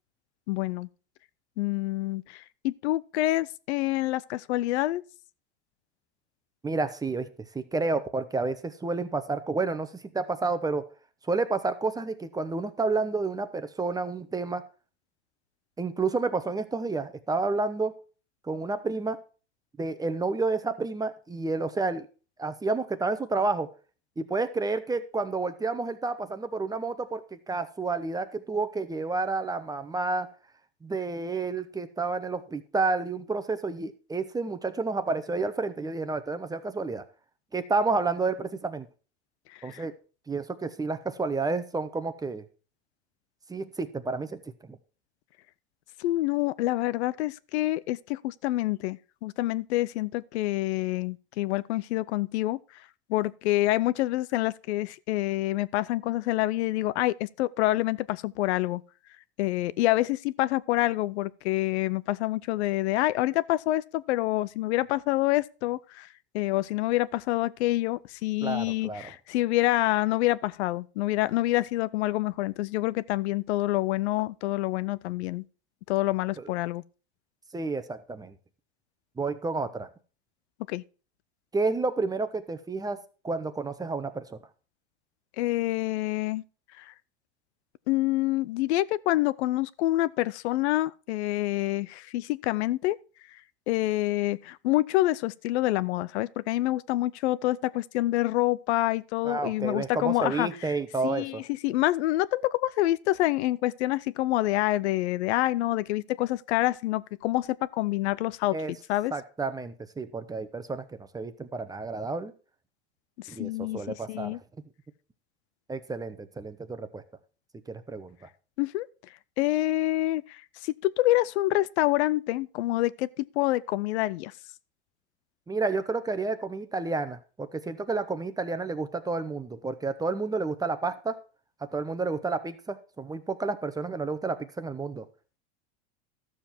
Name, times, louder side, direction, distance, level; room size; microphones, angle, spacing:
voice 1, 0.5-0.9 1.6-5.0 39.5-39.8 46.0-52.6 53.1-58.8 59.4-66.1 66.3-75.4 75.9-76.8 80.7-80.8 85.4-86.4 86.8-86.9 87.9-93.0 93.7-100.5 101.0-108.6 108.9-109.1 113.2-114.4 118.6-118.9 119.4-124.3, left 17 dB, 75° left, 0.6 m, -27 dB
voice 2, 6.6-7.3 7.5-10.8 11.3-14.6 15.8-17.9 18.4-19.2 19.8-22.1 22.4-23.7 24.2-30.3 30.8-37.0 37.5-38.9 39.6-39.9 40.3-42.4 43.5-44.8 68.4-69.1 76.4-76.5 77.5-78.3 79.2-79.9 81.5-84.4 99.2-101.4 108.5-108.7 109.1-112.3 113.3-114.4 115.7-117.0 117.7-118.3 125.5-131.2 131.6-135.1, right 3 dB, 10° right, 0.9 m, -30 dB
12.5 x 7.1 x 4.4 m
supercardioid pair, 125°, 34 cm